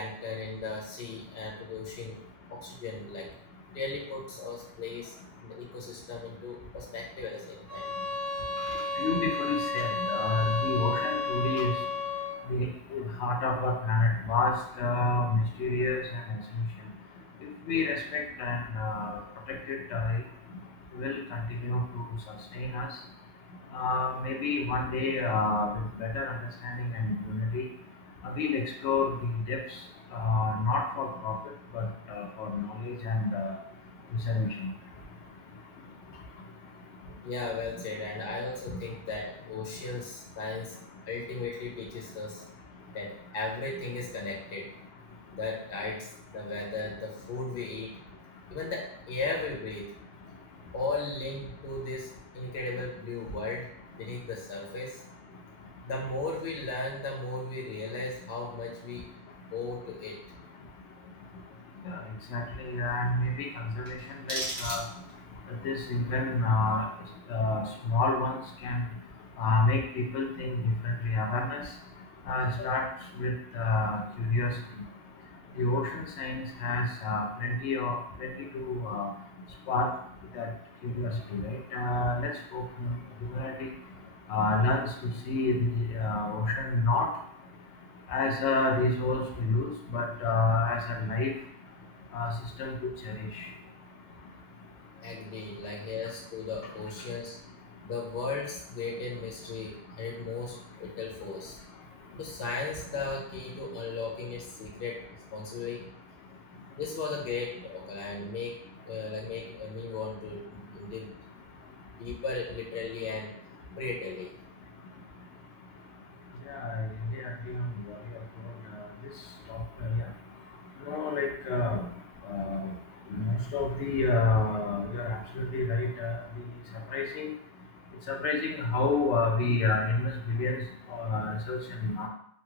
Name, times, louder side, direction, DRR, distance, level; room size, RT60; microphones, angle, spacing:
voice 1, 0.0-2.2 2.5-3.3 3.7-5.1 5.4-7.8 37.2-40.7 41.1-42.4 42.9-44.7 45.3-48.0 48.5-49.9 50.7-53.7 53.9-55.0 55.8-59.1 59.5-60.2 72.6-72.8 95.0-97.4 97.8-101.6 102.1-105.0 105.3-105.8 106.7-108.6 108.8-111.1 112.0-113.3 113.8-114.3, left 3 dB, 60° left, -2 dB, 0.9 m, -36 dB
sound 1, 7.7-12.4, left 3 dB, 10° left, 0.7 m, -32 dB
voice 2, 9.0-11.7 12.5-16.0 16.3-16.4 17.7-19.2 19.7-20.2 21.0-21.2 21.6-22.0 22.6-22.9 23.7-25.7 26.0-26.3 26.6-27.6 28.4-29.1 29.5-29.6 30.1-31.3 31.7-33.5 34.3-34.7 61.9-62.0 62.3-63.5 63.9-64.0 64.3-64.8 65.6-66.8 67.3-67.6 67.9-68.3 68.6-68.8 69.4-71.6 72.3-72.8 73.2-74.0 74.3-74.5 75.6-75.9 76.2-78.3 78.5-79.1 79.7-79.9 80.3-80.5 80.8-82.9 83.3-83.5 84.3-84.9 85.3-87.1 88.1-91.3 92.1-92.3 92.6-93.1 116.5-116.8 117.2-117.6 119.5-119.6 119.9-120.0 120.9-121.9 122.3-122.7 123.1-126.2 126.9-127.3 128.1-130.6 130.9-132.1, left 3 dB, 85° left, 2 dB, 0.9 m, -29 dB
sound 2, 63.8-65.3, right 1 dB, 55° right, 1.2 m, -37 dB
2.8 x 2.3 x 3.0 m, 0.68 s
omnidirectional pair, 1.1 m